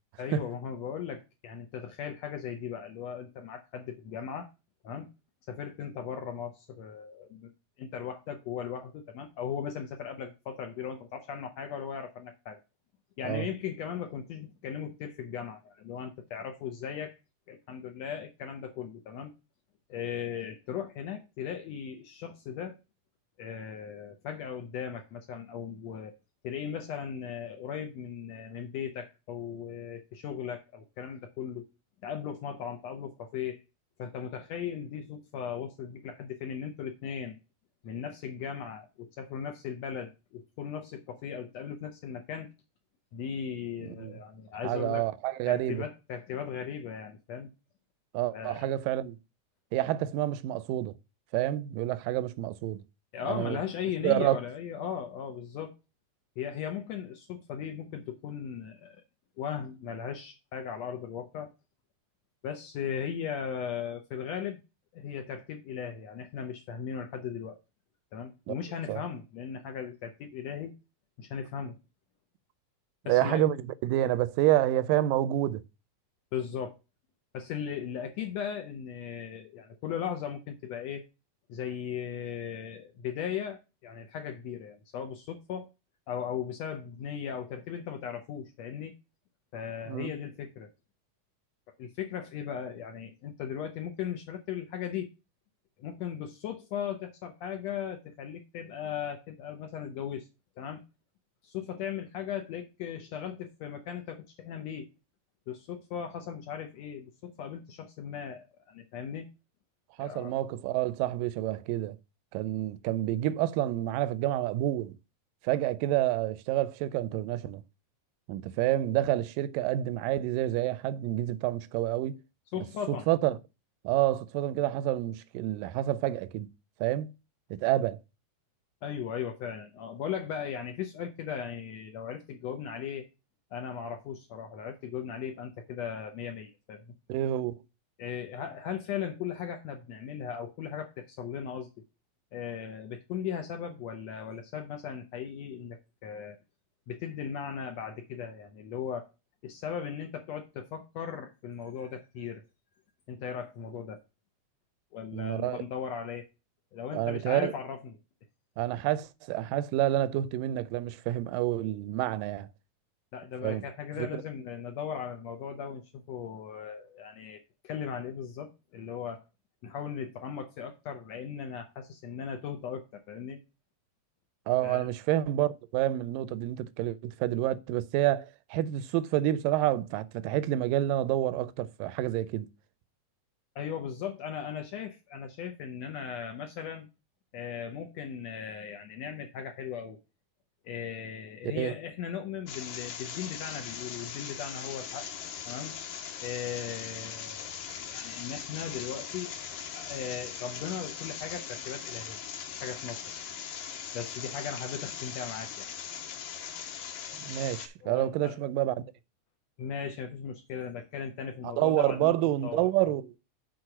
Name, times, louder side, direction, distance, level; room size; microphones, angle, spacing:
voice 1, 0.2-4.5 4.8-5.1 5.5-7.5 7.8-12.6 13.2-17.2 17.5-19.3 19.9-22.8 23.4-26.1 26.4-31.6 32.0-33.6 34.0-37.4 37.8-42.5 43.1-45.0 45.5-47.5 48.3-48.7 53.1-55.7 56.4-59.0 59.4-61.5 62.4-64.6 64.9-67.6 68.1-70.7 71.2-71.8 73.0-73.4 76.3-76.8 77.3-81.0 81.5-85.7 86.1-88.9 89.5-90.7 91.8-95.1 95.8-100.3 100.6-100.8 101.4-104.9 105.5-109.3 110.0-110.4 122.5-123.1 128.8-133.1 133.5-136.9 138.0-141.7 142.3-146.4 146.9-149.1 149.4-152.4 153.1-154.0 154.9-156.3 156.7-158.0 163.1-169.2 169.6-173.4 174.6-174.9 183.5-186.9 187.3-190.0 190.6-195.1 195.5-195.8 196.2-197.5 197.9-199.3 199.7-202.2 202.5-203.0 203.9-205.7 207.8-208.4 209.6-212.2 212.4-212.9, left 8 dB, 70° left, 1.6 m, -37 dB
voice 2, 43.8-44.2 44.6-45.8 48.1-49.2 49.7-50.9 51.3-52.8 53.3-53.6 54.0-54.4 68.5-68.6 68.9-69.0 73.1-75.6 89.9-90.1 110.0-112.0 112.3-115.0 115.4-117.6 118.3-122.2 122.9-123.4 123.8-126.5 126.8-127.1 127.5-128.0 137.1-137.6 155.1-155.6 156.9-157.5 158.6-162.5 163.4-163.6 164.0-164.2 174.5-182.5 191.6-191.7 207.2-208.8 211.4-213.1, right 14 dB, 85° right, 2.2 m, -28 dB
sound 1, 192.5-207.7, left 8 dB, 90° left, 2.6 m, -40 dB
6.4 x 4.3 x 5.8 m
omnidirectional pair, 3.8 m